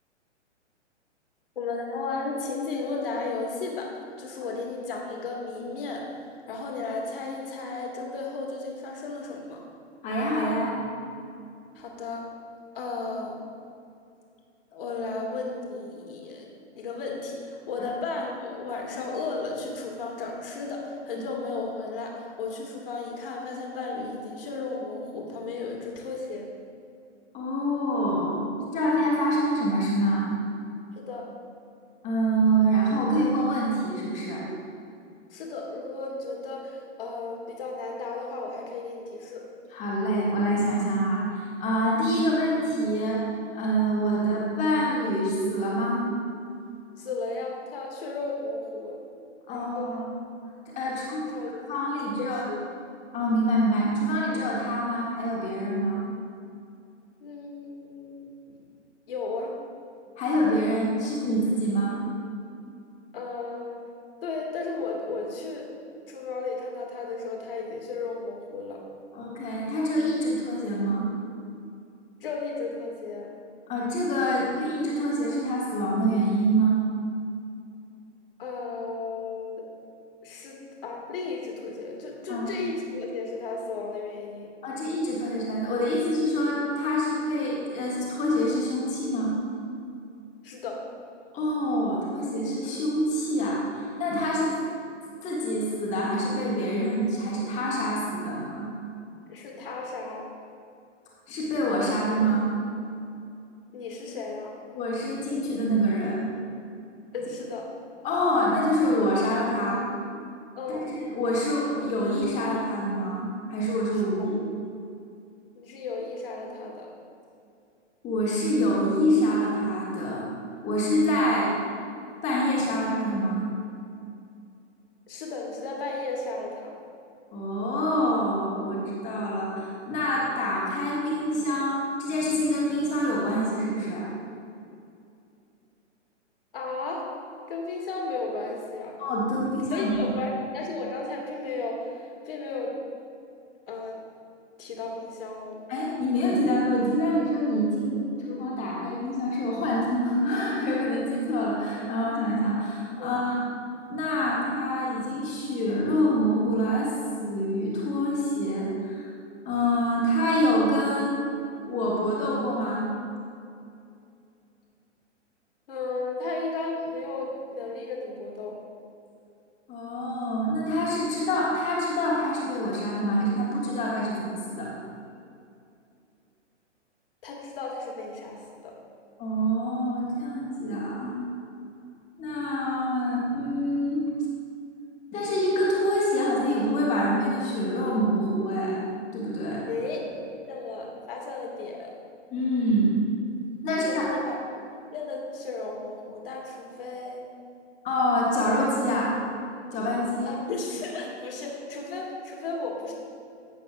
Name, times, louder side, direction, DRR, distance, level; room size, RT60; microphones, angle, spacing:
voice 1, 1.6-3.9 4.2-9.6 11.7-12.3 12.7-13.4 14.7-26.5 31.0-31.3 35.3-39.5 47.0-49.0 49.5-50.0 50.9-51.0 51.3-51.6 52.2-52.7 57.2-58.6 59.1-59.5 63.1-63.8 64.2-65.7 66.1-68.8 72.2-73.3 78.4-79.7 80.2-84.5 90.4-90.8 99.3-100.3 103.7-104.5 107.1-107.7 110.6-110.9 115.6-116.9 125.1-126.7 128.6-128.7 136.5-137.1 137.5-139.0 139.7-142.8 143.7-144.0 144.6-145.6 153.0-153.1 165.7-168.6 177.2-178.8 189.7-190.1 190.5-192.0 193.7-194.4 194.9-197.3 200.3-202.9, left 3 dB, 50° left, 0 dB, 1.8 m, -34 dB
voice 2, 10.0-10.8 27.3-28.4 28.7-30.3 32.0-34.4 39.7-43.2 43.5-46.1 49.5-50.2 50.8-51.2 51.7-52.4 53.1-56.0 60.2-62.0 69.1-71.1 73.7-76.8 82.3-82.5 84.6-89.3 91.3-94.5 95.2-98.7 101.3-102.5 104.7-106.2 108.0-109.8 110.7-110.8 111.1-114.4 118.0-120.3 120.6-121.5 122.2-123.5 127.3-134.1 139.0-140.1 145.7-153.4 153.9-156.9 157.2-159.1 159.5-161.2 161.7-162.9 169.7-174.7 179.2-181.2 182.2-184.1 185.1-188.8 189.1-189.6 192.3-193.0 193.6-194.1 197.8-199.2 199.7-200.4, equal, 20° left, -5 dB, 1.7 m, -26 dB
14.5 x 7.7 x 2.3 m, 2.5 s
figure-of-eight pair, 120°, 36 cm